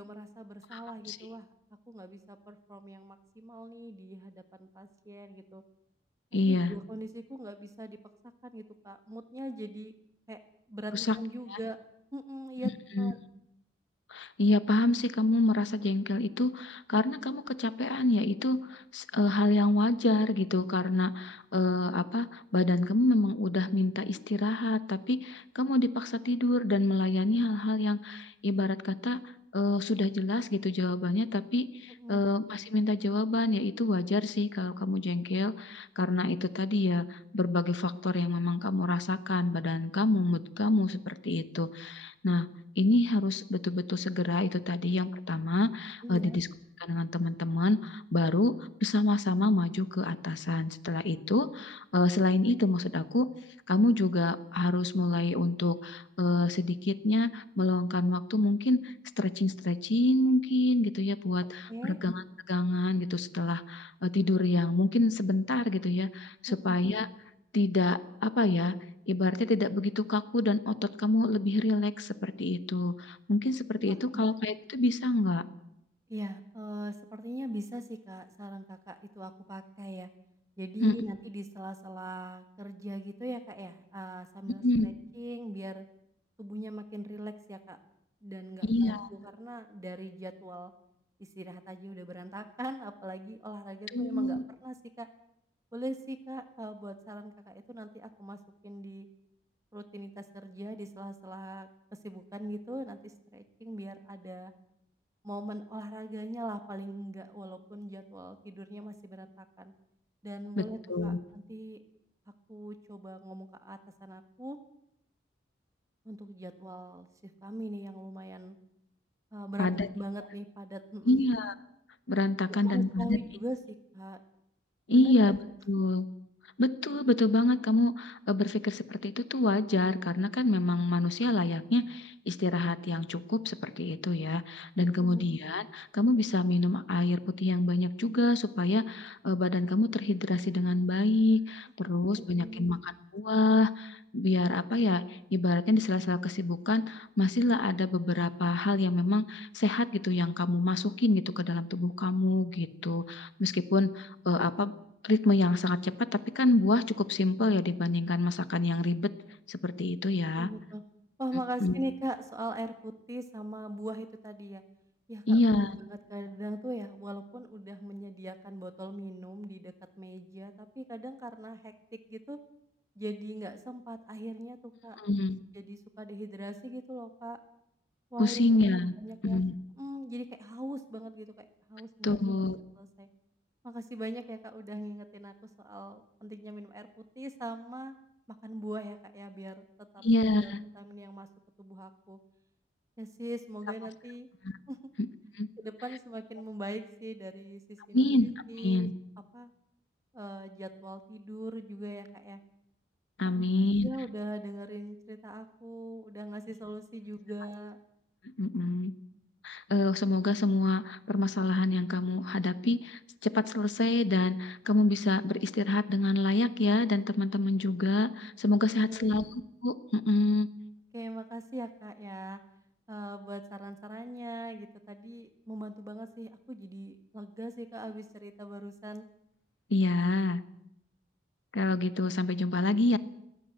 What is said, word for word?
merasa bersalah Paham gitu, sih. "Wah, aku nggak bisa perform yang maksimal nih di hadapan pasien," gitu. Tapi Iya. ya kondisiku nggak bisa dipaksakan gitu, Kak, mood-nya jadi kayak Rusak berantakan ya? juga. Mhm, iya tuh, Kak. Mhm. Iya paham sih kamu merasa jengkel itu karena kamu kecapean ya itu s eee, hal yang wajar gitu karena, eee, apa, badan kamu memang udah minta istirahat tapi kamu dipaksa tidur dan melayani hal-hal yang ibarat kata, eee, sudah jelas gitu jawabannya tapi, Mhm. eee, masih minta jawaban, ya itu wajar sih kalau kamu jengkel karena itu tadi ya berbagai faktor yang memang kamu rasakan, badan kamu, mood kamu, seperti itu. Nah, ini harus betul-betul segera itu tadi yang pertama, eee, Iya. didiskusikan dengan teman-teman, baru bersama-sama maju ke atasan. Setelah itu, eee, selain itu maksud aku, kamu juga harus mulai untuk, eee, sedikitnya meluangkan waktu mungkin stretching-stretching mungkin gitu ya buat Oke. peregangan-peregangan gitu setelah, eee, tidur yang mungkin sebentar gitu ya, Mhm. supaya tidak apa ya, ibaratnya tidak begitu kaku dan otot kamu lebih rileks seperti itu. Mungkin seperti itu Heeh. kalau kayak gitu bisa nggak? Iya, eee, sepertinya bisa sih, Kak, saran Kakak itu aku pakai ya. Jadi Mhm. nanti di sela-sela kerja gitu ya, Kak, ya, eee, sambil Mhm. stretching biar tubuhnya makin rileks ya, Kak, dan nggak Iya. kaku karena dari jadwal istirahat aja udah berantakan apalagi olahraga tuh emang nggak Betul. pernah sih, Kak. Boleh sih, Kak, eee, buat saran Kakak itu nanti aku masukin di rutinitas kerja di sela-sela kesibukan gitu, nanti stretching biar ada momen olahraganya lah paling enggak, walaupun jadwal tidurnya masih berantakan. Dan boleh tuh, Kak, Betul. nanti aku coba ngomong ke atasan aku untuk jadwal shift kami nih yang lumayan, eee, Padat berantakan ya? banget nih, padat, mhm. Iya, Nggak berantakan dan padat manusiawi juga itu. sih, Kak. Bener Iya nggak sih? betul. Betul betul banget kamu, eee, berpikir seperti itu tuh wajar karena kan memang manusia layaknya istirahat yang cukup seperti itu ya. Dan Mhm. kemudian kamu bisa minum air putih yang banyak juga supaya, eee, badan kamu terhidrasi dengan baik, terus banyakin Oke. makan buah, biar apa ya, ibaratnya di sela-sela kesibukan masihlah ada beberapa hal yang memang sehat gitu yang kamu masukin gitu ke dalam tubuh kamu gitu. Meskipun, eee, apa, ritme yang sangat cepat tapi kan buah cukup simpel ya dibandingkan masakan yang ribet, seperti itu Betul ya. betul. Wah, makasih nih, Mhm. Kak, soal air putih sama buah itu tadi ya. Iya, Kak, Iya. bener banget kadang tuh ya walaupun udah menyediakan botol minum di dekat meja, tapi kadang karena hektik gitu jadi nggak sempat. Akhirnya tuh, Kak, Mhm. jadi suka dehidrasi gitu loh, Kak. Wah, ini Pusing ya? makasih banyak ya Mhm. mhm, jadi kayak haus banget gitu, kayak haus nggak Betul. selesai-selesai. Makasih banyak ya, Kak, udah ngingetin aku soal pentingnya minum air putih sama makan buah ya, Kak, ya, biar tetap Iya. ada vitamin yang masuk ke tubuh aku. Ya sih semoga nanti Sama-sama. Mhm. ke depan semakin membaik sih dari sisi Amin nutrisi, amin. apa, eee, jadwal tidur juga ya, Kak, ya. Wah, makasih Amin. ya udah dengerin cerita aku, udah ngasih solusi juga. Sama-sama, mhm. Eee, semoga semua permasalahan yang kamu hadapi cepat selesai dan kamu bisa beristirahat dengan layak ya dan teman-teman juga. Semoga sehat Oke. selalu, mhm. Oke, makasih ya, Kak, ya, eee, buat saran-sarannya gitu tadi membantu banget sih, aku jadi lega sih, Kak, habis cerita barusan. Iya. Kalau gitu sampai jumpa lagi ya.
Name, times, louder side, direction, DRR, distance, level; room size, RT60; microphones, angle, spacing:
voice 1, 0.0-1.5 1.9-5.6 6.4-8.0 8.4-9.9 10.3-10.4 10.7-11.8 12.1-12.7 13.0-13.2 32.0-32.2 46.0-46.4 61.7-62.0 66.5-66.8 74.1-74.2 76.1-80.1 80.6-85.8 86.4-87.8 88.2-90.7 91.2-95.1 95.7-99.1 99.7-101.7 102.0-104.5 105.2-109.7 110.2-111.8 112.5-114.6 116.0-118.6 119.3-121.3 122.5-124.2 124.9-125.2 134.8-135.2 142.1-142.8 160.4-160.8 161.2-164.6 165.1-172.4 172.9-175.0 175.5-177.4 178.1-178.6 178.9-179.4 179.8-182.2 182.8-183.1 183.6-188.0 188.4-189.6 189.9-190.0 190.4-191.3 191.6-192.2 193.0-194.3 194.7-194.8 195.6-198.1 198.5-198.9 199.3-199.5 200.1-202.4 203.2-207.8 218.9-219.2 220.9-222.4 222.9-229.0, right 1 dB, 20° right, 9 dB, 1.5 m, -41 dB
voice 2, 6.3-6.7 10.9-11.1 11.5-11.6 12.9-13.1 14.1-29.2 29.5-42.5 42.8-46.5 46.8-53.3 53.7-67.1 67.5-68.8 69.1-75.4 80.8-80.9 84.6-84.9 88.7-89.1 93.9-94.4 110.6-111.2 119.6-119.9 121.1-121.5 122.1-123.2 124.9-125.4 125.7-126.1 126.6-145.0 145.3-154.7 155.0-156.1 156.3-159.1 159.5-160.5 161.6-161.7 165.3-165.8 175.0-175.4 178.2-178.9 179.2-179.5 182.0-182.6 190.0-190.6 194.4-194.5 195.4-195.5 197.9-198.3 198.6-198.9 203.2-203.9 208.4-208.9 209.4-220.5 229.7-230.4 231.5-233.0, left 2 dB, 90° left, 14 dB, 1.1 m, -27 dB
21.5 x 17.0 x 7.9 m, 0.78 s
head